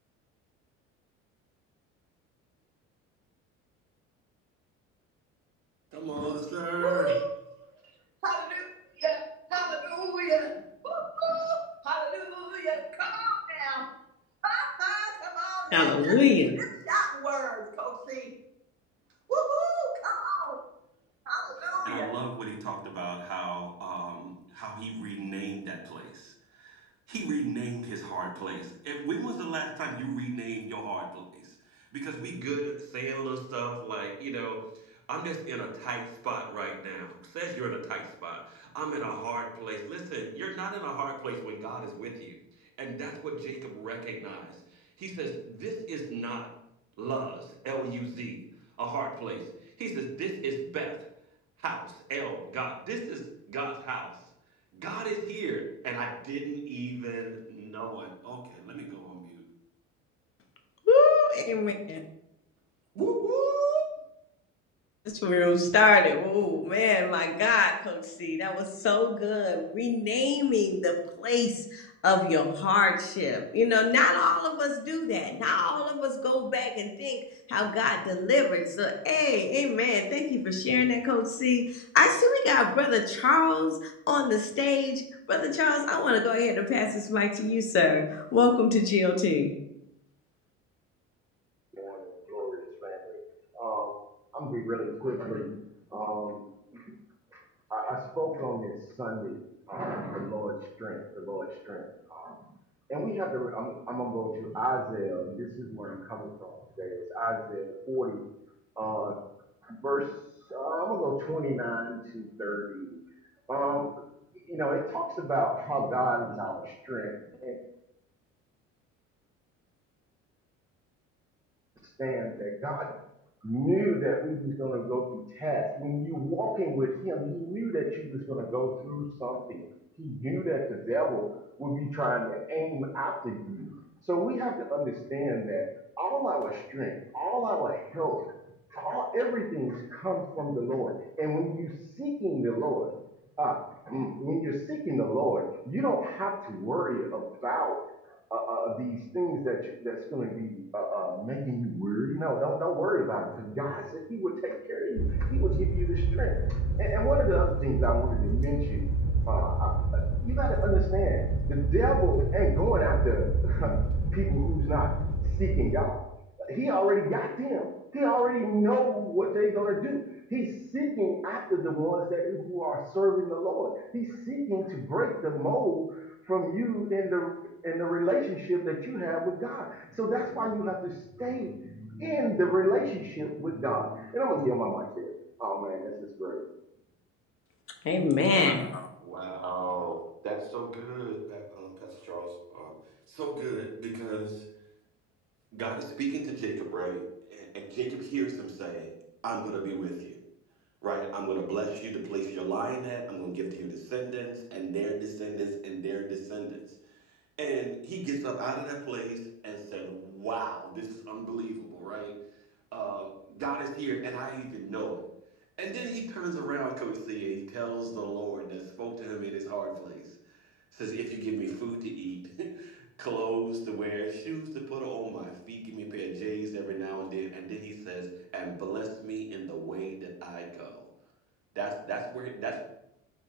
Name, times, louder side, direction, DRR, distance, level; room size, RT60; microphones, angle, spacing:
voice 1, 5.9-7.1 21.8-46.5 47.0-48.4 48.8-49.5 49.8-51.0 51.6-54.2 54.7-59.4 189.0-192.8 193.1-194.5 195.5-198.9 199.2-200.2 200.8-206.6 207.4-212.2 212.7-215.0 215.6-220.2 220.7-230.9 231.5-232.6, right 4 dB, 45° right, 2 dB, 1.1 m, -35 dB
voice 2, 6.8-7.3 8.2-8.6 9.0-9.2 9.5-10.5 10.8-11.6 11.8-13.8 14.4-16.1 16.6-18.3 19.3-20.6 21.3-22.1 62.9-63.9, right 4 dB, 75° right, 0 dB, 1.1 m, -30 dB
voice 3, 15.7-16.5 60.9-62.0 65.2-77.2 77.5-85.0 85.3-89.5 187.8-188.9, left 4 dB, 35° left, 6 dB, 0.8 m, -25 dB
voice 4, 91.8-93.2 93.5-93.9 94.3-95.6 95.9-96.5 96.7-96.8 97.3-97.4 97.7-102.3 102.9-108.2 108.8-109.1 109.6-110.1 110.5-113.0 113.5-113.9 114.5-117.1 117.4-117.6 122.0-123.0 123.4-129.6 130.0-131.2 131.6-133.7 134.0-135.6 136.0-138.3 138.7-142.9 143.4-143.6 143.9-147.8 148.0-155.0 155.3-158.9 159.3-161.2 161.5-164.9 165.4-166.0 166.4-170.0 170.3-177.3 177.6-185.1 185.4-185.9 186.2-186.4, right 1 dB, 10° right, -2 dB, 0.7 m, -31 dB
Fire, 155.0-165.8, right 3 dB, 85° left, 0.8 m, -27 dB
4.5 x 2.6 x 4.4 m, 0.78 s
figure-of-eight pair, 60°, 38 cm